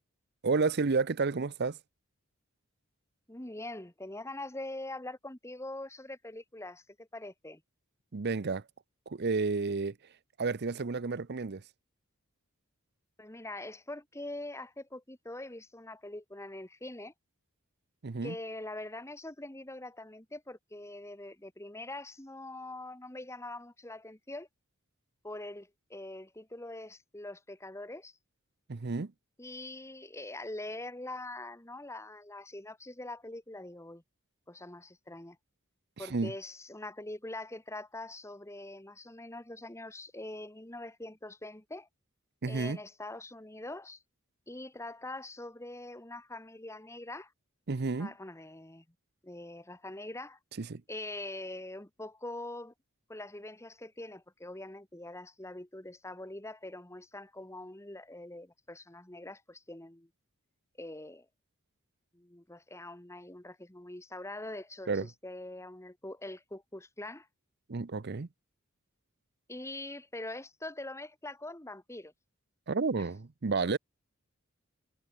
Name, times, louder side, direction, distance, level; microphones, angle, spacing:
voice 1, 0.4-1.8 8.1-8.6 9.1-9.9 10.4-11.6 18.0-18.4 28.7-29.1 36.0-36.3 42.4-42.8 47.7-48.1 50.6-50.8 64.9-65.1 67.7-68.3 72.7-73.8, right 4 dB, 50° right, 0.7 m, -31 dB
voice 2, 3.3-7.6 13.2-17.1 18.2-24.5 25.2-28.2 29.4-34.0 34.5-35.4 36.0-41.9 42.5-44.0 44.5-47.3 48.0-48.8 49.2-50.4 50.9-52.7 53.1-60.1 60.8-61.3 62.1-67.3 69.5-72.1 73.0-73.1, left 2 dB, 15° left, 1.8 m, -43 dB
head